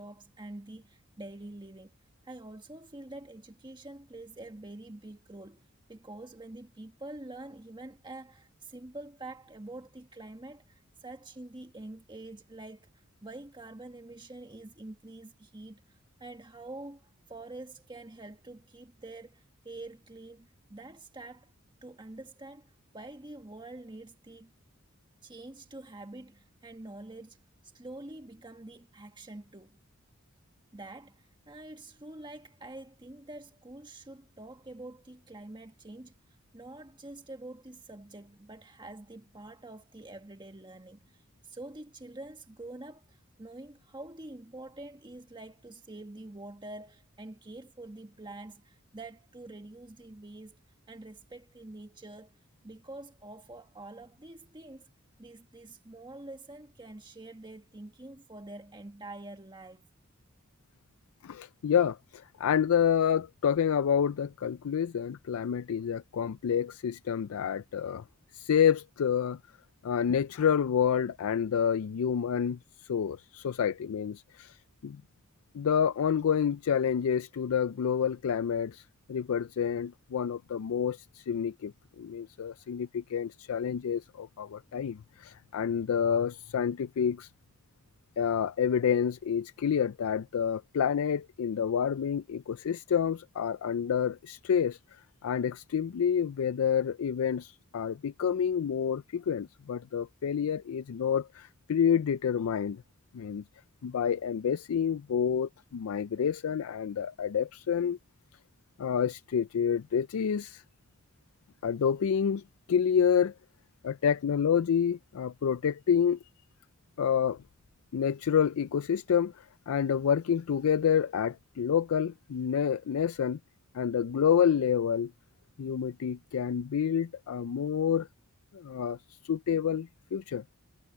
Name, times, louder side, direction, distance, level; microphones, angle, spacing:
voice 1, 0.0-1.9 2.2-21.5 21.8-24.5 25.2-27.4 27.6-29.8 30.7-36.1 36.5-50.6 50.9-54.9 55.2-59.9, right 2 dB, 20° right, 1.3 m, -46 dB
voice 2, 61.2-68.0 68.3-69.4 69.8-75.0 75.5-87.3 88.2-94.8 95.2-102.8 103.1-103.4 103.8-108.0 108.8-110.6 111.6-112.4 112.7-113.3 113.8-116.2 117.0-117.4 117.9-123.4 123.7-125.1 125.6-128.1 128.5-130.4, left 7 dB, 80° left, 0.4 m, -28 dB
head